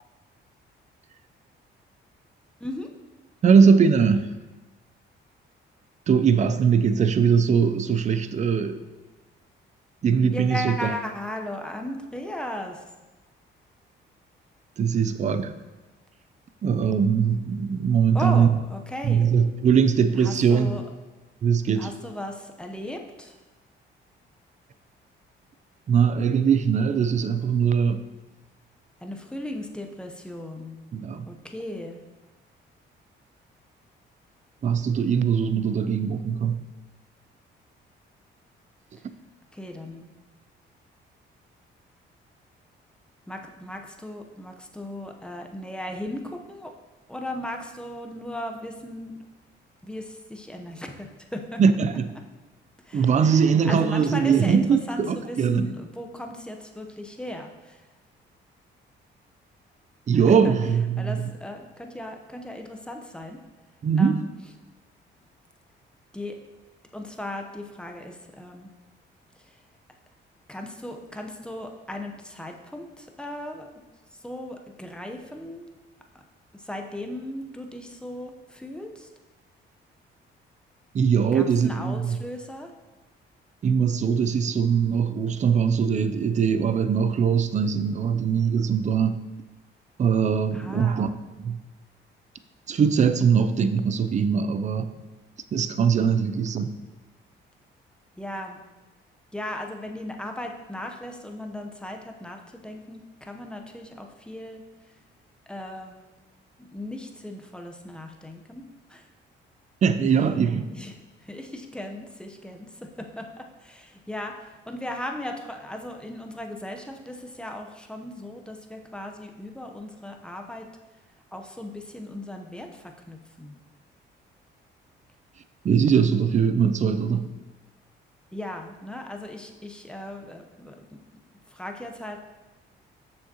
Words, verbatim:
Mhm. Hallo Sabine. Du, ich weiß nicht, mir geht es jetzt schon wieder so, so schlecht. Äh, irgendwie Ja, bin ich so da. hallo Andreas. Das ist arg. Ähm, momentan in Oh, okay. dieser Hast du, Frühlingsdepression, wie es geht. hast du was erlebt? Na, eigentlich nein, das ist einfach nur, Eine Frühlingsdepression. ja, Okay. hast du da irgendwas, was man da dagegen machen kann? Okay, dann mag, magst du, magst du äh, näher hingucken oder magst du nur wissen, wie es sich ändern könnte? Und wann sie sich ändern kann, Also oder sie manchmal ist näher ja hinguckt, interessant zu auch gerne. wissen, wo kommt es jetzt wirklich her? Ja, Weil das äh, könnte ja, könnte ja interessant sein. mhm. Ähm, die, und zwar die Frage ist, ähm, kannst du, kannst du einen Zeitpunkt äh, so greifen, seitdem du dich so fühlst? Ja, Gab das es einen ist Auslöser? immer so, das ist so nach Ostern, wenn so die, die, die Arbeit nachlässt, dann ist es ordentlich weniger zum Tun. Äh, und Ah, dann zu viel Zeit zum Nachdenken, sage ich immer, aber das kann es ja nicht wirklich sein. ja. Ja, also wenn die Arbeit nachlässt und man dann Zeit hat nachzudenken, kann man natürlich auch viel äh, nicht Sinnvolles nachdenken. Ja, eben. Ich kenn's, ich kenn's. Ja, und wir haben ja, tro- also in unserer Gesellschaft ist es ja auch schon so, dass wir quasi über unsere Arbeit auch so ein bisschen unseren Wert verknüpfen. Es ist ja so, dafür wird man Zeit, oder? Ja, ne? Also ich, ich äh, frage jetzt halt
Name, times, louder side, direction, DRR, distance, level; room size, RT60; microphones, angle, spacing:
voice 1, 3.4-4.3 6.1-8.8 10.0-10.9 14.8-15.5 16.6-18.6 19.0-20.8 21.4-21.9 25.9-28.1 30.9-31.3 34.6-36.7 51.6-52.1 52.9-55.8 60.1-61.3 63.8-64.2 80.9-82.2 83.6-89.2 90.0-91.1 91.4-91.6 92.7-94.9 95.5-96.7 109.8-110.7 125.6-127.3, right 6 dB, 35° right, 12 dB, 0.4 m, -21 dB
voice 2, 10.1-12.8 18.1-19.4 20.2-20.8 21.8-23.4 29.0-30.8 31.3-32.0 39.5-40.1 43.3-46.7 47.1-49.1 49.8-51.6 52.8-53.1 53.6-57.8 60.3-60.5 61.0-63.4 64.0-64.2 66.1-66.4 66.9-68.7 69.4-69.6 70.5-73.8 74.2-75.7 76.5-79.1 81.3-82.7 90.5-91.0 98.2-98.6 99.3-104.6 105.5-106.0 106.6-108.6 108.9-109.1 110.7-111.0 111.2-120.7 121.3-123.6 128.3-131.0 131.5-132.2, left 1 dB, 5° left, 3 dB, 0.8 m, -37 dB
7.1 x 6.3 x 2.9 m, 1.2 s
cardioid pair, 90°, 20 cm